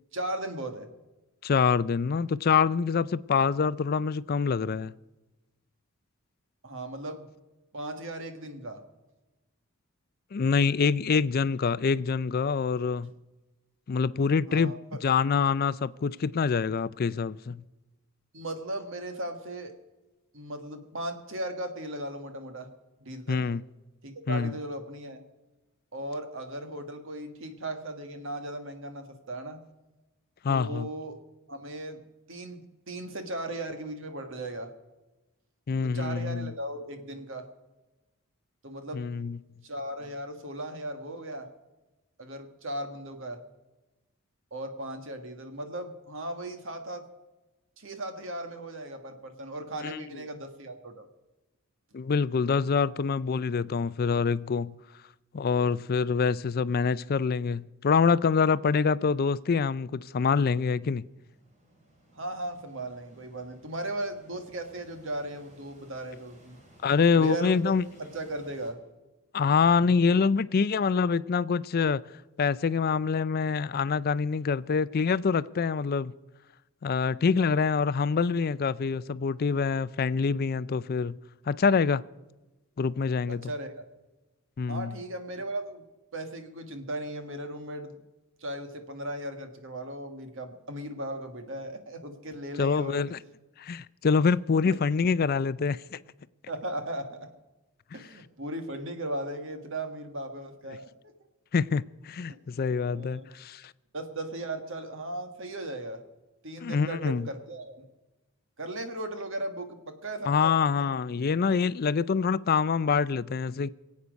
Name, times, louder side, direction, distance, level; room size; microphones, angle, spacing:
voice 1, 0.1-0.9 6.6-7.3 7.7-8.8 14.5-14.8 18.3-19.7 20.3-22.7 23.0-23.5 24.0-25.2 25.9-29.6 30.5-31.2 31.5-32.0 32.3-34.7 35.8-37.4 38.6-39.1 39.6-41.5 42.2-43.4 44.5-47.0 47.8-51.1 62.1-66.6 67.1-67.7 68.0-68.8 83.3-83.8 84.7-85.8 86.1-88.0 88.4-93.0 94.7-94.8 96.5-97.3 97.9-101.1 102.9-103.3 103.9-106.0 106.4-107.7 108.6-110.6, right 1 dB, 60° right, 1.7 m, -37 dB
voice 2, 1.4-4.9 10.3-13.1 13.9-14.7 15.0-17.6 23.3-23.6 24.3-24.5 30.4-30.9 35.7-36.5 38.9-39.4 49.8-50.0 51.9-54.8 55.3-61.1 66.8-67.8 69.3-72.0 72.4-76.1 76.8-81.2 81.5-82.0 82.8-83.5 84.6-84.9 92.6-93.2 93.6-96.0 101.5-103.7 106.6-107.3 110.2-113.7, left 5 dB, 45° left, 0.4 m, -25 dB
sound 1, 60.7-68.7, right 1 dB, 35° right, 2.8 m, -58 dB
23.0 x 8.5 x 5.2 m
head